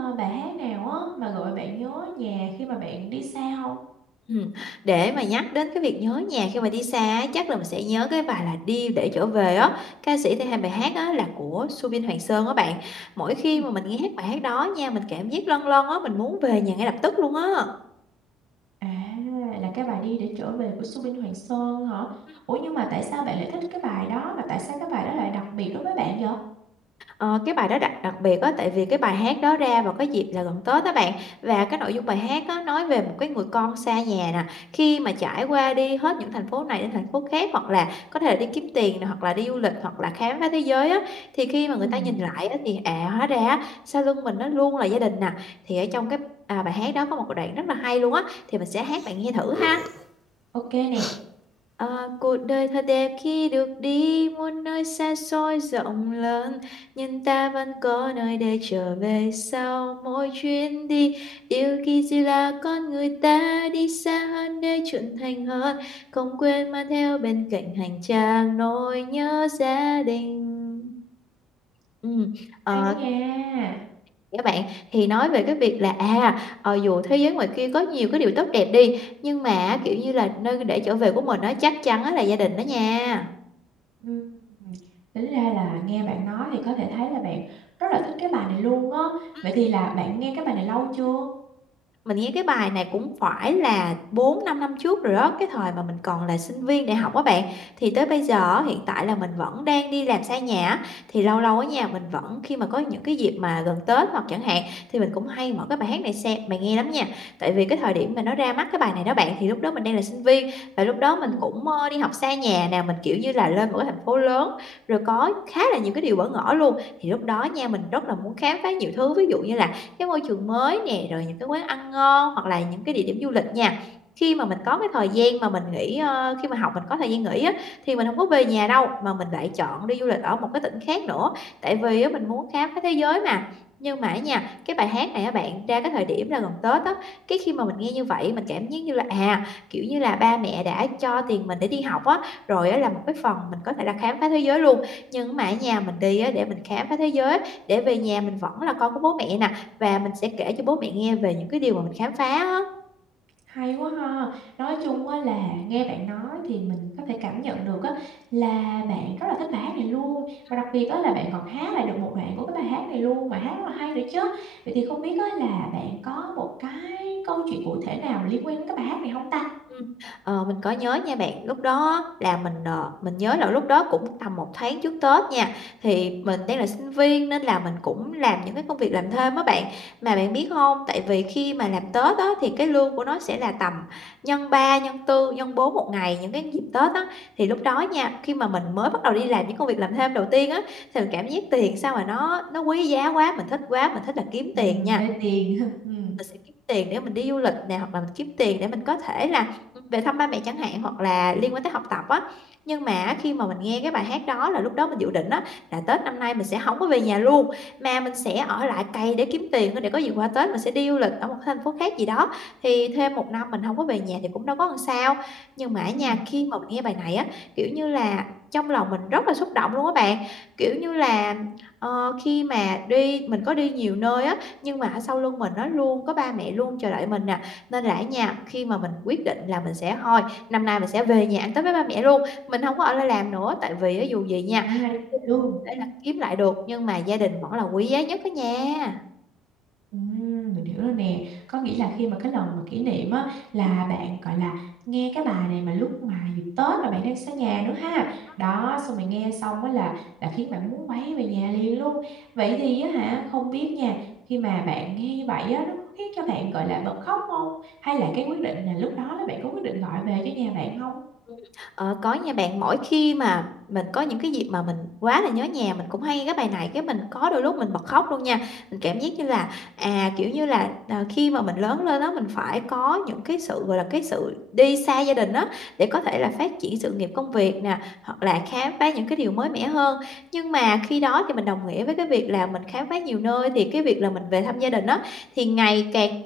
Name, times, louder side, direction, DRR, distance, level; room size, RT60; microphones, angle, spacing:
voice 1, 0.0-3.8 13.5-13.6 18.8-22.1 22.3-26.4 41.8-42.2 50.7-51.1 72.7-73.8 84.0-84.3 84.6-84.8 85.1-91.3 111.2-111.4 153.5-169.5 194.5-196.2 215.9-216.2 234.6-234.9 235.2-235.6 239.9-261.0, right 7 dB, 80° right, 1 dB, 2.0 m, -27 dB
voice 2, 4.3-17.7 27.2-46.2 46.5-49.8 51.0-51.1 51.8-70.9 72.0-73.0 74.3-83.3 92.1-123.9 124.2-133.4 133.8-152.6 169.7-195.0 196.7-199.5 199.9-202.2 202.7-218.2 218.5-221.5 221.8-234.8 235.7-239.0 261.6-286.1, left 5 dB, 45° left, 10 dB, 1.3 m, -23 dB
sound 1, 48.9-49.1 49.4-50.1 50.9-51.2, left 2 dB, 15° left, 0.7 m, -33 dB
17.5 x 15.0 x 2.3 m, 0.73 s
cardioid pair, 105°, 0 cm